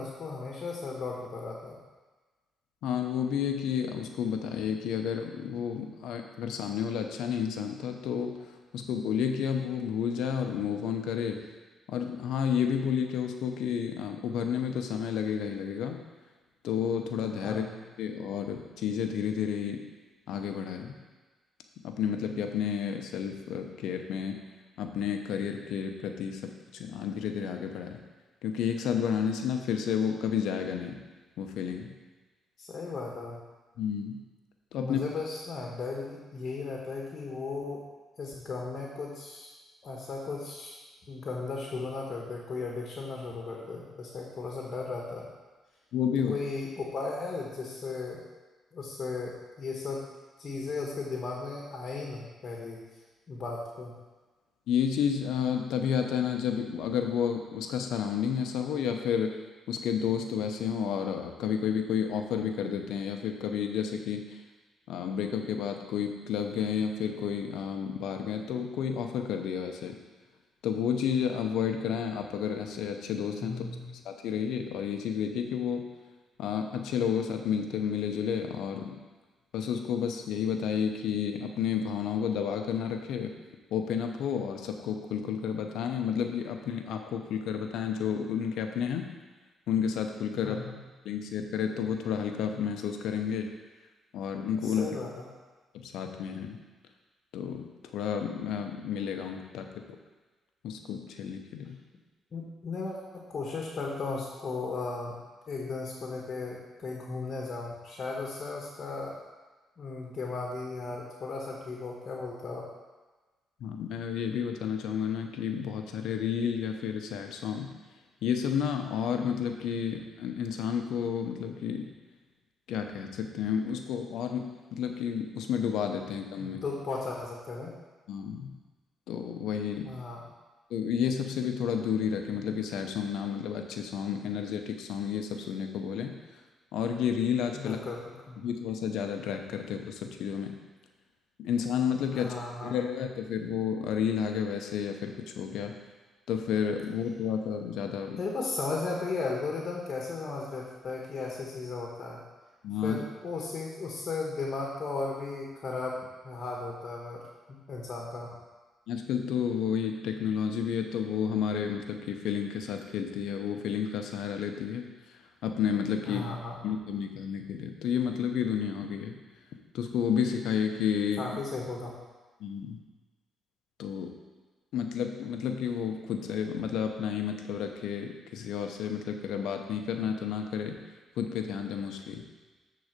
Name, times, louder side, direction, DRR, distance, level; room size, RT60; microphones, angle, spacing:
voice 1, 0.0-1.8 17.4-17.8 32.6-33.4 34.8-37.8 38.2-39.5 39.8-40.7 41.1-45.3 46.3-48.3 48.7-50.1 50.4-52.8 53.3-53.9 73.4-73.9 90.4-90.8 94.6-95.3 102.3-105.1 105.5-109.2 109.8-112.7 126.4-127.8 129.8-130.3 137.5-138.0 138.3-138.4 142.1-142.8 148.2-152.2 152.8-156.0 156.2-157.2 157.5-158.3 166.1-166.6 171.2-171.9, left 3 dB, 45° left, -1 dB, 1.3 m, -36 dB
voice 2, 2.8-11.4 11.9-16.0 16.6-17.7 18.0-19.8 20.3-21.0 21.8-24.4 24.8-28.0 28.4-31.0 31.4-31.9 33.8-34.2 34.7-35.0 45.9-46.4 54.7-59.4 59.7-64.4 64.9-70.0 70.6-73.7 74.0-75.9 76.4-79.0 79.5-83.3 83.7-89.1 89.7-90.6 91.0-93.5 94.1-94.9 95.7-96.6 97.3-99.8 100.6-101.8 113.6-117.7 118.2-121.9 122.7-126.6 128.1-128.5 129.1-129.9 130.7-136.1 136.7-137.8 138.4-140.6 141.4-142.4 142.6-145.7 146.3-148.2 152.6-153.0 158.9-166.2 166.6-169.2 169.7-171.3 172.4-172.8 173.8-174.2 174.7-180.8 181.2-182.2, left 7 dB, 85° left, 5 dB, 0.7 m, -31 dB
7.3 x 3.9 x 6.6 m, 1.3 s
cardioid pair, 90°, 0 cm